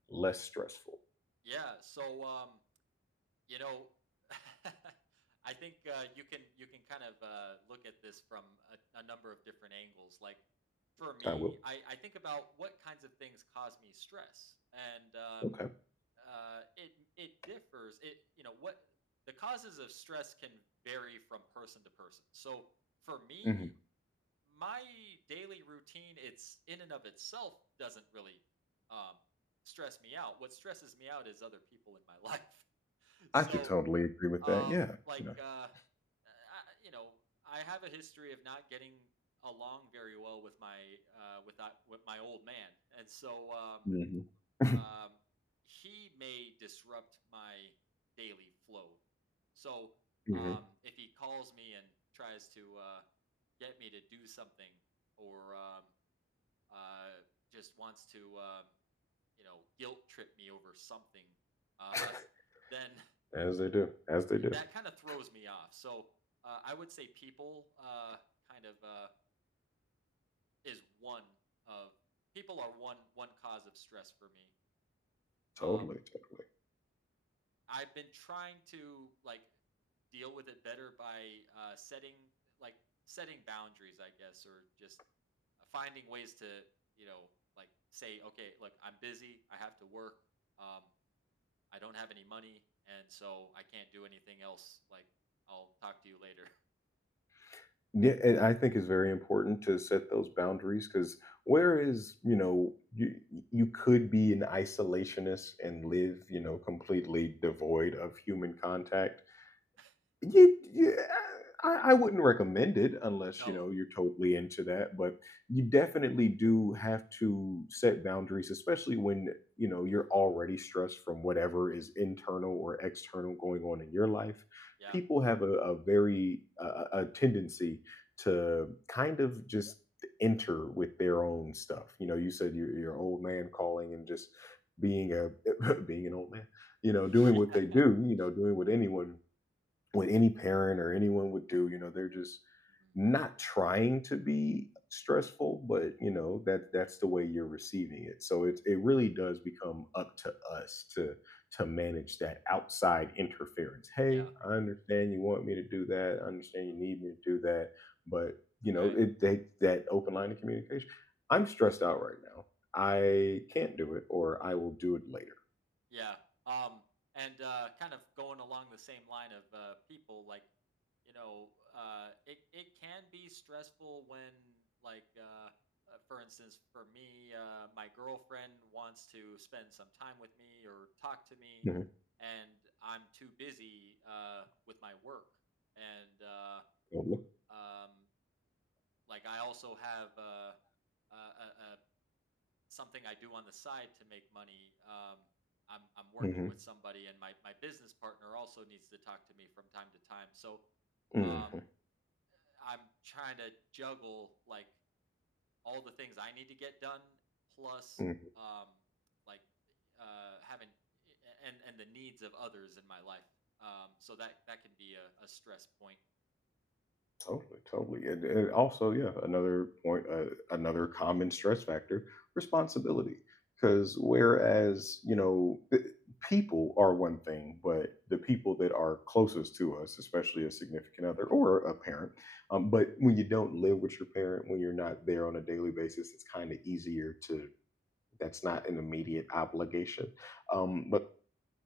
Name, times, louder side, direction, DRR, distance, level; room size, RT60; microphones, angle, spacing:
voice 1, 0.1-1.0 11.2-11.5 15.4-15.7 23.4-23.7 33.3-34.9 35.2-35.3 43.9-44.2 44.6-44.8 50.3-50.6 61.9-62.1 63.3-64.5 75.6-76.0 97.5-97.6 97.9-109.1 110.2-129.7 130.0-139.2 139.9-142.4 142.9-144.7 144.9-158.3 158.6-161.0 161.3-162.4 162.7-165.3 181.6-181.8 186.9-187.2 196.2-196.5 201.1-201.4 208.0-208.1 217.2-217.4 217.7-223.2 223.6-225.9 226.2-237.5 238.2-241.0, left 2 dB, 15° left, 12 dB, 0.3 m, -32 dB
voice 2, 1.4-2.6 3.5-3.9 4.3-4.9 5.4-10.4 11.0-15.6 16.2-18.8 19.4-22.6 23.0-23.7 24.5-27.5 27.8-28.4 28.9-29.2 29.7-31.6 31.9-32.6 33.0-33.7 34.4-35.7 36.2-37.2 37.4-39.1 39.4-43.9 44.7-45.1 45.6-47.0 47.3-47.7 48.2-49.0 49.6-49.9 50.3-53.0 53.6-54.8 55.2-55.9 56.7-57.2 57.5-58.7 59.4-61.3 61.8-62.2 62.7-63.1 64.5-66.1 66.4-68.2 68.5-69.1 70.6-71.3 71.7-71.9 72.3-74.5 75.6-75.9 77.7-79.4 80.1-82.3 82.6-82.7 83.1-85.0 85.7-86.7 87.0-87.3 87.6-87.7 87.9-90.1 90.6-90.9 91.7-92.6 92.9-95.0 95.5-96.6 109.8-109.9 113.4-113.7 124.8-125.0 132.3-132.5 137.1-137.8 142.8-143.0 149.0-149.2 154.1-154.3 156.7-156.8 158.7-159.0 163.5-163.6 165.9-166.8 167.1-170.4 171.1-175.5 175.9-181.7 182.2-184.5 184.8-185.2 185.8-186.6 187.5-188.1 189.1-190.6 191.1-191.8 192.7-195.3 195.7-200.6 201.2-201.6 202.5-204.6 205.6-207.2 207.6-208.0 208.4-208.8 209.3-209.4 209.9-210.7 211.1-213.2 213.6-216.0 224.1-224.2, right 5 dB, 80° right, 14 dB, 0.6 m, -48 dB
9.6 x 6.8 x 3.4 m, 0.42 s
head